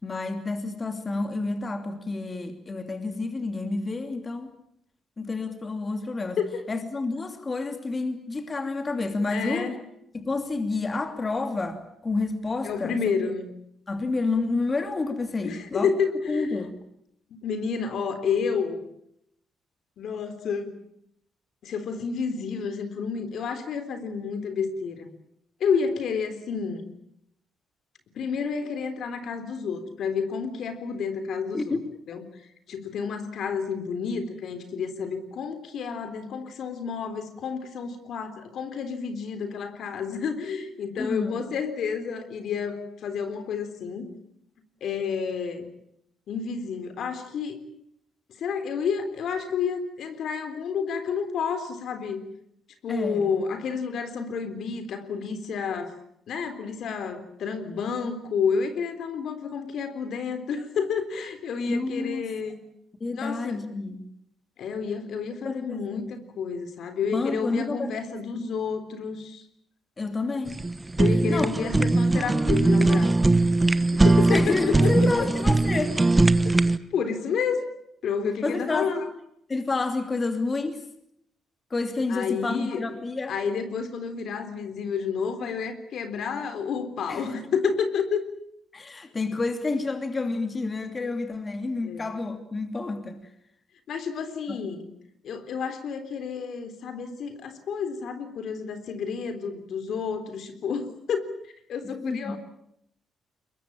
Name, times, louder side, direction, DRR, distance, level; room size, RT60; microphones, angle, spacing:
voice 1, 0.0-4.5 5.2-6.4 6.7-9.7 10.1-13.3 13.9-15.9 16.3-16.8 31.5-31.9 41.0-41.4 52.9-53.3 61.7-62.3 63.0-64.0 65.4-66.2 67.1-68.5 70.0-70.7 71.3-71.5 74.3-76.0 78.4-79.0 79.5-80.8 81.7-83.4 87.1-87.4 88.7-93.2 94.5-94.6 102.0-102.4, left 3 dB, 30° left, 7 dB, 2.9 m, -29 dB
voice 2, 9.3-9.8 12.6-13.5 15.4-16.5 17.4-18.8 20.0-20.7 21.6-25.1 25.6-26.9 28.2-31.8 32.1-32.2 32.7-44.1 44.8-45.7 46.3-47.6 48.4-52.2 52.8-55.9 56.3-62.6 63.1-63.6 64.6-69.5 71.0-73.2 73.9-75.3 76.4-77.7 78.0-79.1 82.1-82.8 83.3-88.3 91.8-92.1 93.9-94.9 95.2-101.3 101.7-102.4, left 6 dB, 70° left, 9 dB, 3.7 m, -30 dB
Fire, 70.5-76.8, right 2 dB, 20° right, 1.1 m, -20 dB
23.0 x 21.5 x 8.8 m, 0.73 s
cardioid pair, 90°, 0 cm